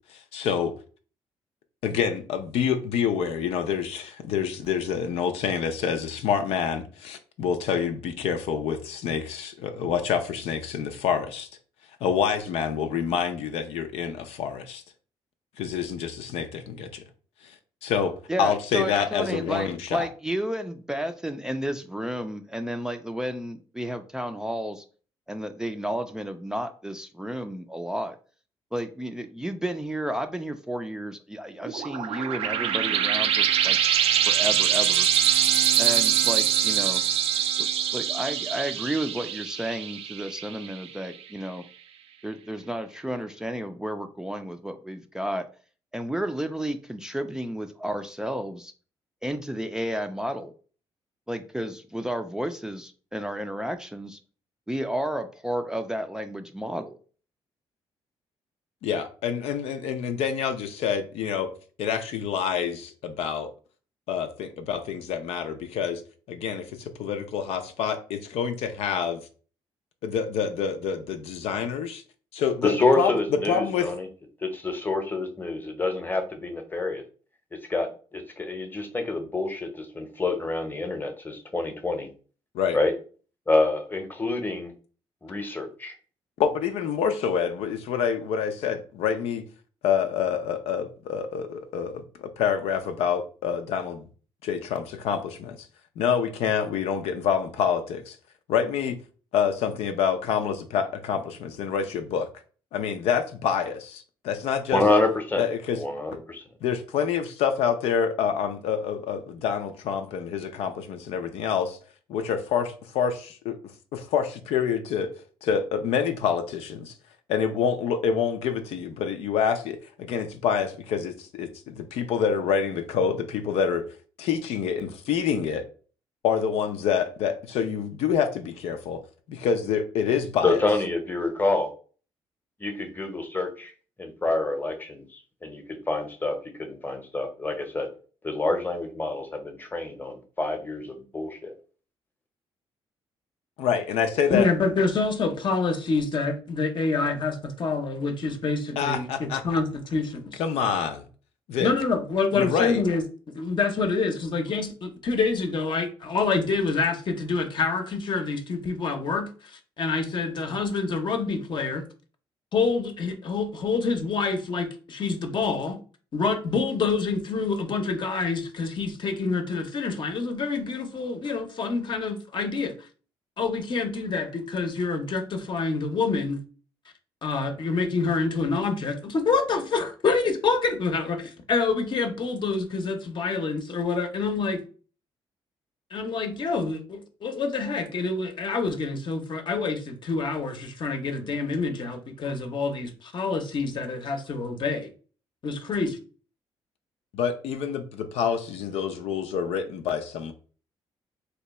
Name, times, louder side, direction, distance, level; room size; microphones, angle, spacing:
voice 1, 0.1-0.7 1.8-11.5 12.0-14.8 15.6-17.0 17.8-18.1 18.4-20.1 58.8-61.5 61.8-63.5 64.1-66.0 66.3-69.2 70.0-72.0 72.3-73.2 73.4-73.9 82.5-82.8 86.4-89.4 89.8-94.0 94.4-95.6 96.0-98.2 98.5-99.0 99.3-102.3 102.7-104.8 105.4-105.8 106.6-111.8 112.1-113.6 113.9-115.1 115.4-116.9 117.3-123.8 124.2-125.6 126.2-129.0 129.3-130.6 143.6-144.5 148.8-149.4 150.4-151.1 151.5-151.7 152.3-152.8 197.1-200.3, left 7 dB, 90° left, 0.5 m, -27 dB
voice 2, 18.3-24.8 25.3-28.2 28.7-33.8 34.3-35.1 35.8-37.0 37.6-37.7 37.9-41.6 42.2-45.5 45.9-48.7 49.2-50.5 51.3-54.2 54.7-57.0, right 1 dB, 5° right, 0.4 m, -32 dB
sound 1, 31.7-40.8, right 9 dB, 75° right, 0.4 m, -24 dB
voice 3, 72.6-74.1 74.4-77.0 77.7-82.1 82.7-82.9 83.5-84.7 85.2-85.9 104.7-105.4 105.7-106.4 130.4-131.7 132.6-133.7 134.0-137.9 138.2-141.5, left 2 dB, 20° left, 0.8 m, -27 dB
voice 4, 144.3-150.4 151.6-153.0 153.3-161.8 162.5-165.8 166.1-172.7 173.4-176.4 177.2-184.6 185.9-194.9 195.4-196.0, left 4 dB, 50° left, 0.7 m, -27 dB
2.8 x 2.2 x 4.0 m
cardioid pair, 85°, 10 cm